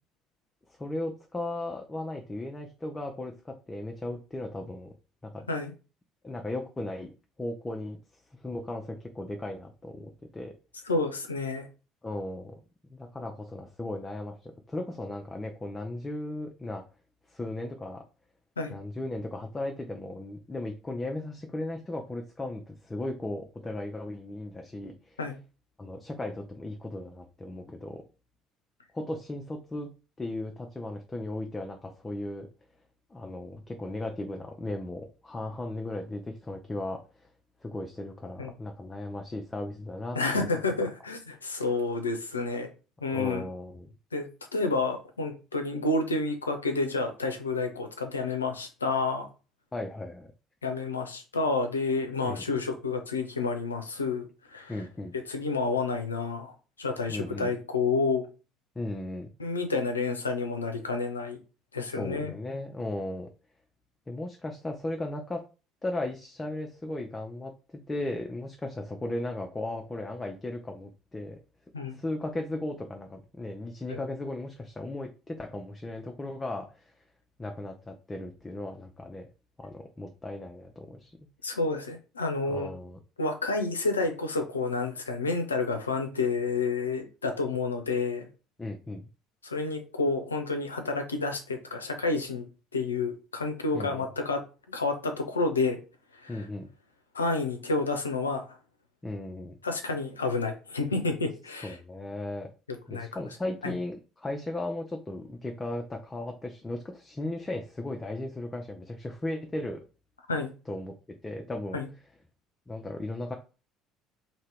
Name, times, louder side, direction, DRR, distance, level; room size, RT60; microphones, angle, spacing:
voice 1, 0.7-4.9 5.2-5.5 6.2-7.1 7.4-8.0 8.4-10.5 12.0-12.6 12.9-16.8 17.3-18.0 18.7-25.2 25.8-28.0 28.9-29.9 30.2-32.5 33.1-37.3 37.6-40.5 43.1-43.9 49.7-50.3 52.2-52.5 54.7-55.1 57.1-57.5 58.8-59.3 61.9-63.3 64.1-65.4 65.8-67.5 67.9-71.4 71.9-76.9 77.4-79.3 79.6-81.2 82.5-83.0 88.6-89.1 93.7-94.0 96.3-96.7 99.0-99.6 101.6-102.5 102.9-109.8 110.7-110.9 111.2-111.8 112.7-113.3, left 1 dB, 20° left, 2 dB, 0.5 m, -36 dB
voice 2, 10.9-11.7 18.6-18.8 25.2-25.4 38.4-38.5 40.1-42.7 43.0-43.4 44.1-49.3 50.6-54.8 55.3-56.5 56.8-58.3 59.4-61.4 61.7-62.3 71.7-72.0 73.9-74.0 81.4-82.7 83.2-88.3 89.4-92.5 92.7-94.4 94.7-95.8 96.1-96.4 97.1-98.4 99.6-101.8 102.9-103.1 103.6-103.7 110.3-110.5 111.7-111.9, left 3 dB, 90° left, 5 dB, 0.5 m, -29 dB
2.8 x 2.8 x 3.3 m, 0.33 s
hypercardioid pair, 60°, 0 cm